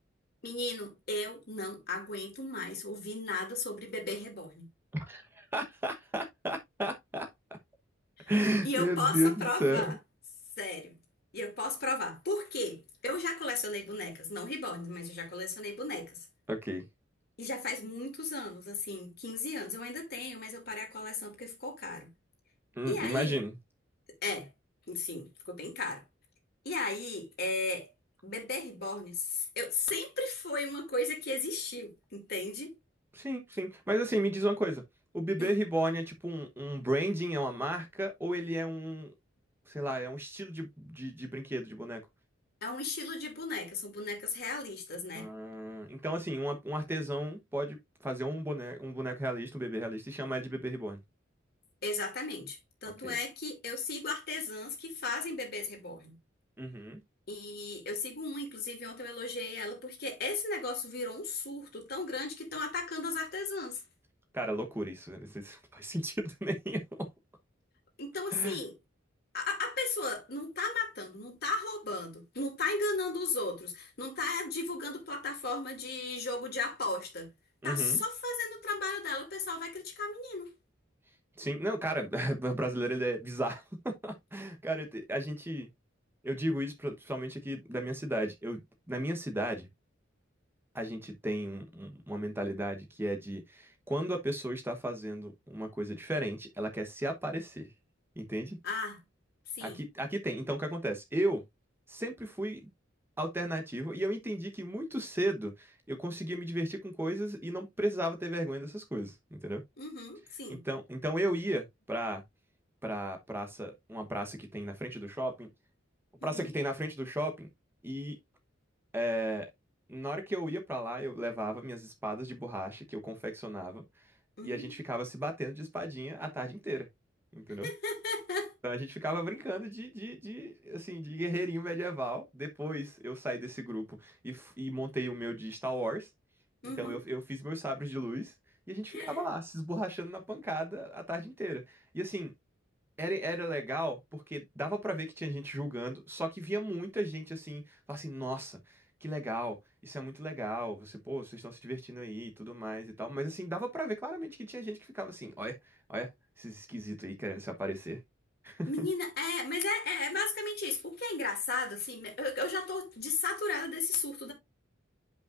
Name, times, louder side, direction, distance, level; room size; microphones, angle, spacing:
voice 1, 0.4-4.7 8.2-8.3 8.6-9.9 10.6-11.0 11.3-16.2 17.4-22.1 22.9-23.4 24.2-24.5 24.9-26.0 26.6-27.9 28.2-32.7 35.4-35.6 42.6-45.3 51.8-56.2 57.3-63.8 68.0-68.7 69.3-77.3 77.6-80.5 98.6-99.0 99.6-99.8 109.8-110.6 116.2-116.5 124.4-124.8 127.5-128.5 136.6-137.0 138.9-139.3 158.7-164.3, left 3 dB, 55° left, 2.7 m, -35 dB
voice 2, 4.9-7.3 8.3-10.0 16.5-16.8 22.7-23.5 33.1-34.8 35.1-39.1 39.7-42.0 45.1-47.8 48.0-51.0 53.0-53.2 56.6-57.0 64.3-67.1 68.3-68.6 77.6-78.0 81.4-85.7 86.2-88.6 88.9-89.7 90.7-97.7 98.2-98.6 99.6-101.4 101.9-102.6 103.2-109.6 110.5-112.2 112.8-115.5 116.2-117.5 117.8-118.1 118.9-119.5 119.9-123.8 124.4-126.9 127.3-127.7 128.6-136.1 136.8-138.3 138.7-142.3 143.0-149.6 149.8-155.5 155.9-156.1 156.4-158.0 158.4-158.8, right 1 dB, 10° right, 1.1 m, -35 dB
10.0 x 5.4 x 2.5 m
head